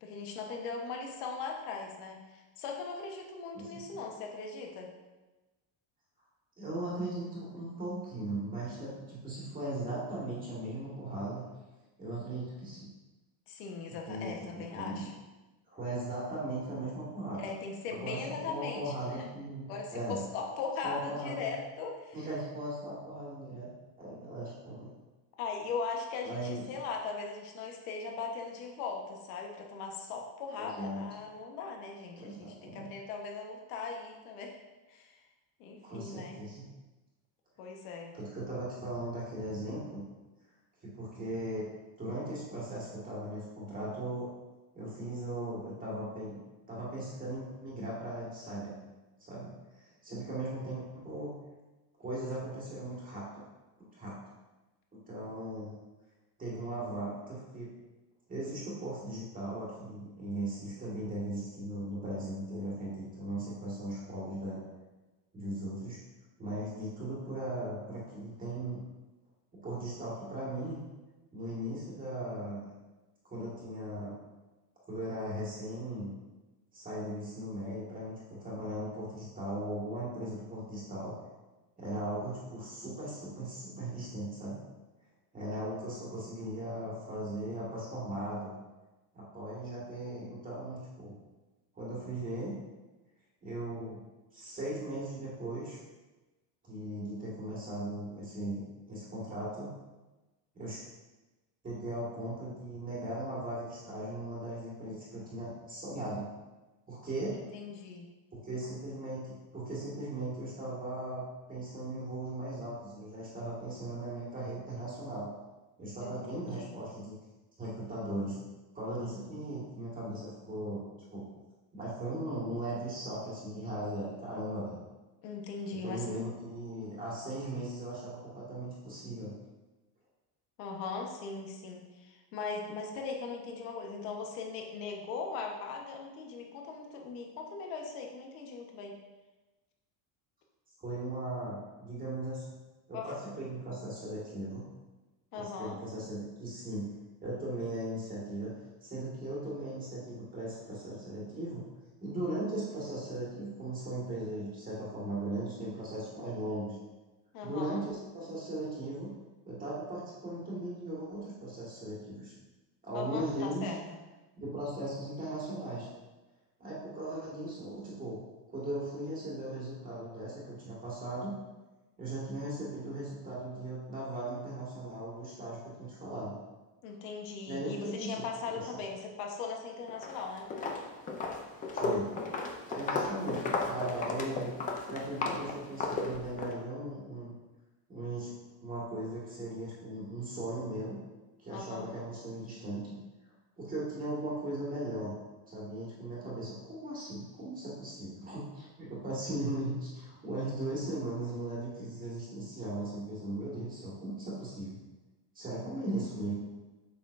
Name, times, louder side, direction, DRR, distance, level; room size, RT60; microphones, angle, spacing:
voice 1, 0.0-4.9 13.5-15.1 17.4-19.3 19.7-22.2 25.4-34.6 34.9-35.2 35.6-36.4 37.6-38.1 107.3-108.1 116.0-116.7 125.2-126.2 130.6-139.0 142.9-143.1 145.3-145.8 157.3-157.8 162.9-164.0 176.8-180.5 183.0-183.3 191.5-191.9, left 4 dB, 75° left, 1 dB, 1.3 m, -39 dB
voice 2, 6.6-11.4 12.0-12.9 14.0-14.3 14.7-15.1 15.7-17.5 17.9-20.2 20.8-21.6 22.1-23.7 24.0-24.9 26.2-26.6 30.5-31.0 32.2-32.9 35.8-36.7 38.1-40.0 40.8-41.7 42.0-44.3 44.7-46.4 46.7-48.7 49.2-51.3 52.0-53.3 53.8-54.2 55.1-55.7 56.4-57.7 58.3-64.6 65.3-66.0 66.4-68.8 69.6-70.8 71.3-72.7 73.2-74.2 74.9-76.1 76.7-81.3 81.8-84.6 85.3-88.5 89.1-91.1 91.7-92.5 93.4-94.0 94.3-95.8 96.6-99.7 100.6-100.8 101.6-106.3 106.9-107.4 108.3-115.3 115.8-117.2 117.6-118.4 118.7-120.8 121.1-121.3 121.7-124.8 125.7-129.3 140.8-142.4 142.9-144.6 145.3-146.9 147.2-151.6 152.0-156.8 157.4-159.1 159.5-162.3 162.8-163.7 164.4-165.9 166.6-168.2 168.5-171.3 172.0-176.4 177.5-178.1 178.5-178.7 181.7-182.1 182.7-184.5 184.8-187.4 187.9-188.3 188.6-191.0 191.4-193.0 193.6-195.1 195.5-204.8 205.4-206.3, right 1 dB, 20° right, -6 dB, 1.8 m, -38 dB
Walk footsteps, 179.9-180.2 180.5-186.5, left 3 dB, 20° left, 0.4 m, -34 dB
8.3 x 5.9 x 2.6 m, 1.1 s
cardioid pair, 155°, 47 cm